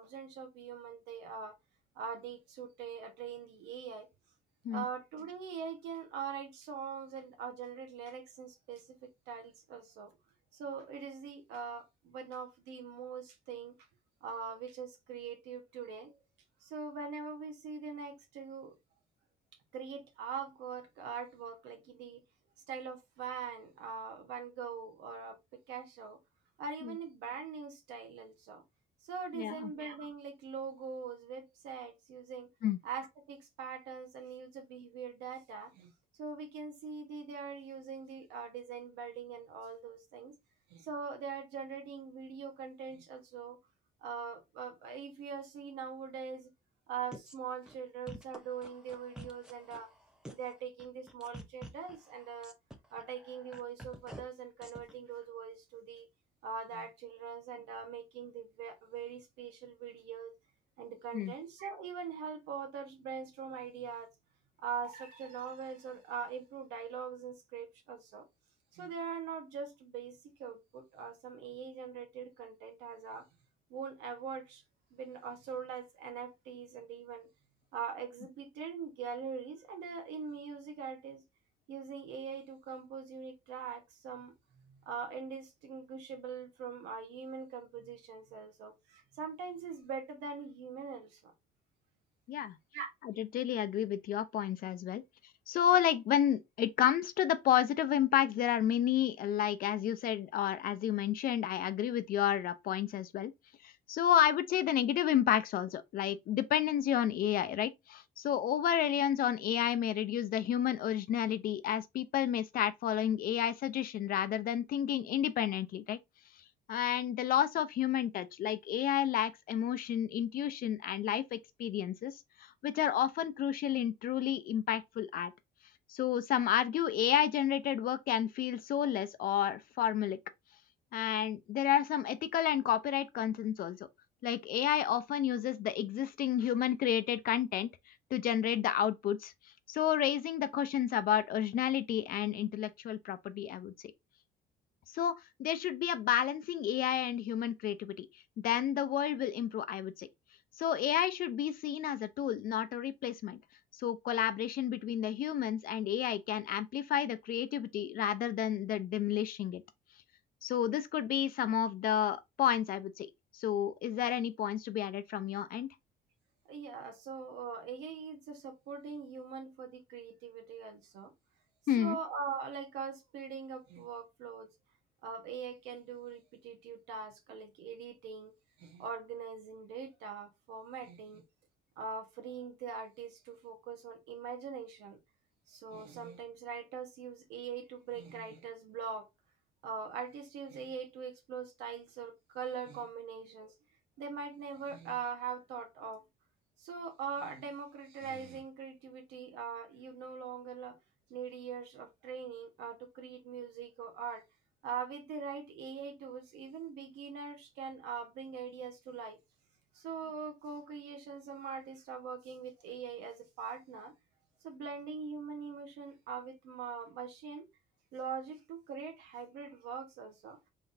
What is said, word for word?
thousands of humans they uh, uh, need to tra- uh, train the A I. Hmm. Uh, today, A I can uh, write songs and uh, generate lyrics in specific styles also. So it is the uh, one of the most thing uh, which is creative today. So whenever we see the next to create artwork, artwork like in the style of Van, uh, Van Gogh or a Picasso, or Hmm. even a brand new style also. So Yeah. design building like logos, websites using Hmm. aesthetics patterns and user behavior data. So we can see the they are using the uh, design building and all those things. So they are generating video contents also. Uh, uh, if you see nowadays uh, small children are doing the videos and uh, they are taking the small children and uh, are taking the voice of others and converting those voice to the uh, that children's and uh, making the ve- very special videos and the Hmm. content. So even help authors brainstorm ideas, uh, structure novels or uh, improve dialogues and scripts also. So there are not just basic output. Uh, some A I generated content has a won awards, been uh, sold as N F Ts and even uh, exhibited in galleries and uh, in music artists using A I to compose unique tracks, some uh, indistinguishable from uh, human compositions also. Sometimes it's better than human also. Yeah, I totally agree with your points as well. So, like when it comes to the positive impacts, there are many, like as you said, or as you mentioned, I agree with your uh, points as well. So, I would say the negative impacts also, like dependency on A I, right? So, over reliance on A I may reduce the human originality as people may start following A I suggestion rather than thinking independently, right? And the loss of human touch, like A I lacks emotion, intuition, and life experiences, which are often crucial in truly impactful art. So, some argue A I generated work can feel soulless or formulaic. And there are some ethical and copyright concerns also. Like A I often uses the existing human created content to generate the outputs, so raising the questions about originality and intellectual property, I would say. So there should be a balancing A I and human creativity. Then the world will improve, I would say. So A I should be seen as a tool, not a replacement. So collaboration between the humans and A I can amplify the creativity rather than the diminishing it. So this could be some of the points I would say. So is there any points to be added from your end? Yeah, so uh, A I is a supporting human for the creativity also. So, Hmm. uh, like uh, speeding up workflows, uh, A I can do repetitive tasks like editing, organizing data, formatting, uh, freeing the artist to focus on imagination. So sometimes writers use A I to break writer's block. Uh, artists use A I to explore styles or color combinations they might never uh, have thought of. So, uh, democratizing creativity, uh, you no longer uh, need years of training uh, to create music or art. Uh, with the right A I tools, even beginners can uh, bring ideas to life. So, co-creation, some artists are working with A I as a partner. So, blending human emotion uh, with ma- machine logic to create hybrid works also.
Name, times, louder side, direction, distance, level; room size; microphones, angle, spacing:
voice 1, 0.0-1.5 1.9-4.1 4.7-10.1 10.5-13.7 14.2-16.1 16.6-18.8 19.7-22.2 22.7-26.2 26.6-28.6 29.0-32.5 32.8-35.9 36.2-40.3 40.7-43.6 44.0-46.5 46.9-49.9 50.3-52.5 52.9-56.1 56.4-60.3 60.8-64.1 64.6-68.2 68.7-73.3 73.7-74.6 74.9-77.3 77.7-81.2 81.7-84.3 84.6-91.3 92.7-92.9 166.5-171.1 171.8-174.5 175.0-178.3 178.6-181.2 181.8-185.0 185.5-189.1 189.6-193.5 194.0-196.0 196.6-200.8 201.1-204.2 204.6-209.2 209.7-213.9 214.4-217.5 217.9-220.4, right 6 dB, 90° right, 1.3 m, -42 dB
voice 2, 29.3-29.7 32.6-32.8 61.1-61.3 92.3-92.6 93.0-95.0 95.5-103.3 103.6-116.0 116.7-122.1 122.6-125.3 125.9-130.2 130.9-133.9 134.2-137.7 138.1-139.3 139.7-143.7 144.9-145.1 145.4-148.1 148.4-150.1 150.6-153.4 153.7-159.6 160.4-165.7 171.7-172.0, left 10 dB, 60° left, 0.6 m, -31 dB
sound 1, 47.1-47.3 47.7-47.8 48.1-50.0 50.3-50.5 50.8-54.2 54.6-54.9, right 1 dB, 5° right, 0.8 m, -48 dB
sound 2, 64.8-66.5, right 5 dB, 60° right, 1.8 m, -56 dB
3.9 x 3.4 x 2.6 m
cardioid pair, 110°, 17 cm